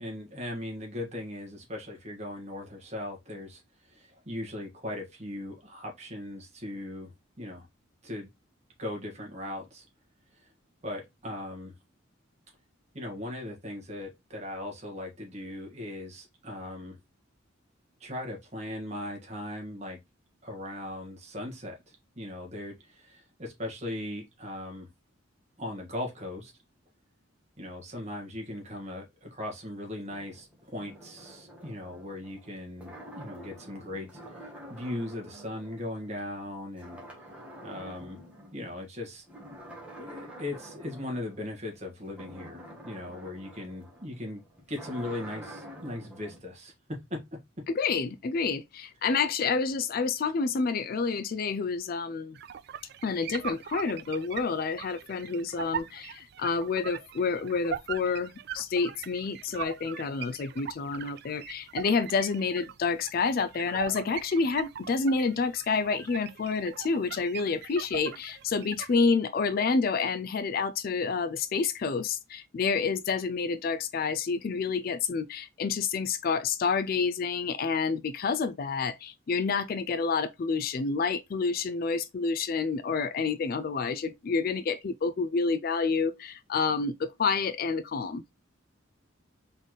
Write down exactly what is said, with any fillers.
And, and I mean, the good thing is, especially if you're going north or south, there's usually quite a few options to, you know, to go different routes. But, um, you know, one of the things that, that I also like to do is um, try to plan my time like around sunset. You know, there, especially um, on the Gulf Coast, you know, sometimes you can come a, across some really nice points, you know, where you can, you know, get some great views of the sun going down. And, um, you know, it's just, it's, it's one of the benefits of living here, you know, where you can, you can get some really nice, nice vistas. Agreed. Agreed. I'm actually, I was just, I was talking with somebody earlier today who was, um, in a different part of the world. I had a friend who's, um, Uh, where the where where the four states meet, so I think I don't know, it's like Utah and out there, and they have designated dark skies out there. And I was like, actually, we have designated dark sky right here in Florida too, which I really appreciate. So between Orlando and headed out to uh, the Space Coast, there is designated dark sky, so you can really get some interesting star stargazing. And because of that, you're not going to get a lot of pollution, light pollution, noise pollution, or anything otherwise. You're you're going to get people who really value Um, the quiet and the calm.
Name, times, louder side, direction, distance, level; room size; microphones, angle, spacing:
voice 1, 0.0-3.6 3.9-7.1 7.4-7.6 8.0-8.3 8.8-9.9 10.3-10.5 10.8-11.7 12.9-17.0 18.0-20.0 20.4-24.9 25.6-26.5 27.6-34.2 34.7-37.0 37.6-38.2 38.5-39.2 40.0-44.4 44.7-47.6, left 1 dB, 35° right, 1.5 m, -38 dB
sound 1, 30.1-36.5 36.8-38.8 39.2-46.4, right 1 dB, 5° right, 1.3 m, -48 dB
voice 2, 47.7-52.4 53.0-88.2, left 4 dB, 45° left, 0.3 m, -29 dB
sound 2, 52.3-68.9, right 8 dB, 50° right, 0.3 m, -41 dB
4.0 x 3.9 x 3.1 m
head